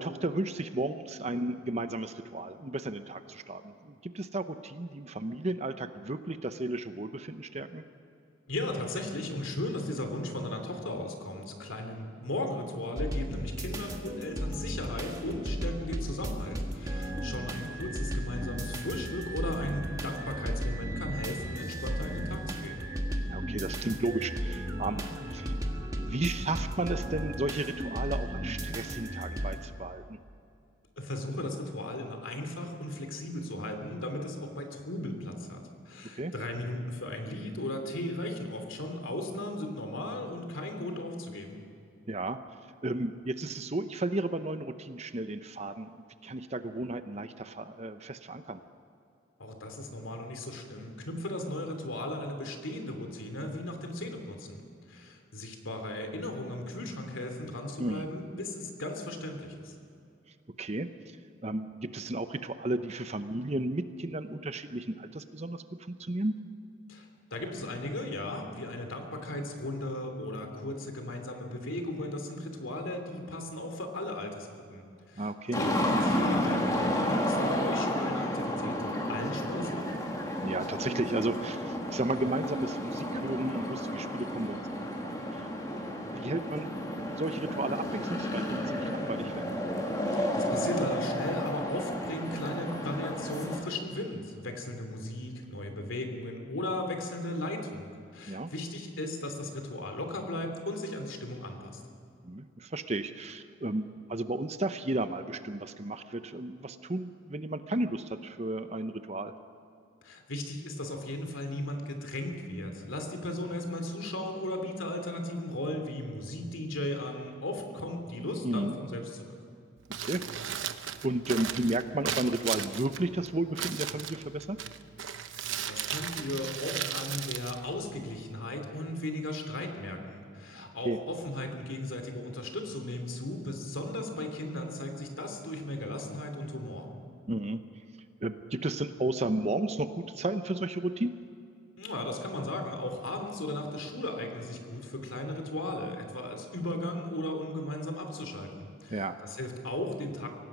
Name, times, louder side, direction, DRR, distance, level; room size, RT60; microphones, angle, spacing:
voice 1, 0.0-7.8 23.3-25.1 25.3-25.6 26.0-30.2 36.1-36.3 42.1-42.4 42.8-45.9 46.2-48.6 57.8-58.1 60.6-60.9 61.4-66.3 75.2-75.6 80.4-85.4 85.7-86.8 87.1-89.6 98.3-98.5 102.2-109.3 118.4-118.8 120.0-120.2 121.0-124.6 130.5-131.0 137.3-137.6 138.2-141.1 148.9-149.1, right 2 dB, 35° right, 10 dB, 0.8 m, -33 dB
voice 2, 8.5-22.8 31.0-41.6 49.4-54.6 54.9-59.7 66.9-79.9 90.1-101.8 110.0-119.3 125.3-136.9 141.8-150.3, left 1 dB, 85° left, 5 dB, 3.0 m, -36 dB
sound 1, 13.0-29.6, equal, 20° right, 1.5 m, -35 dB
sound 2, 75.5-93.6, equal, 20° left, 2.3 m, -32 dB
Crumpling crinkling, 119.8-128.3, right 9 dB, 80° right, 0.9 m, -37 dB
24.5 x 17.0 x 6.2 m, 2.5 s
head